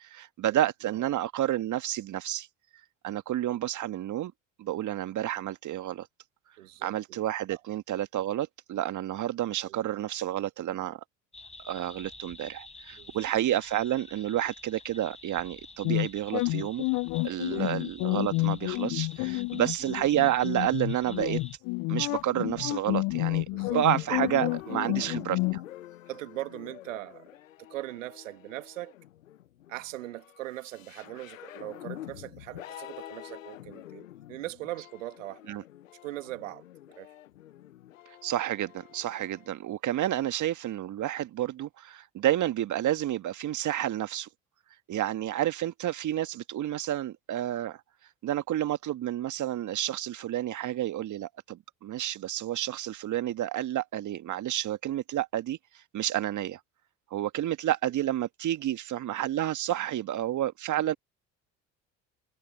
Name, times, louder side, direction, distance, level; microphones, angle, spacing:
voice 1, 0.0-2.5 3.0-4.3 4.6-6.1 6.8-11.0 11.6-16.9 17.2-21.4 21.9-25.6 35.5-35.6 38.2-44.3 44.9-47.8 48.2-56.6 57.1-60.9, right 12 dB, 50° right, 1.7 m, -30 dB
voice 2, 6.6-7.2 7.5-7.6 9.6-9.9 12.9-13.2 17.3-17.7 19.6-19.9 23.5-23.8 24.2-24.3 24.7-25.1 26.1-27.3 27.6-28.9 29.7-35.6 36.0-37.1, right 16 dB, 80° right, 2.1 m, -41 dB
sound 1, 11.3-21.6, left 3 dB, 15° left, 3.9 m, -49 dB
sound 2, 15.8-25.6, left 26 dB, 55° left, 0.5 m, -30 dB
sound 3, 23.6-39.5, left 13 dB, 85° left, 1.0 m, -47 dB
hypercardioid pair, 60°, 38 cm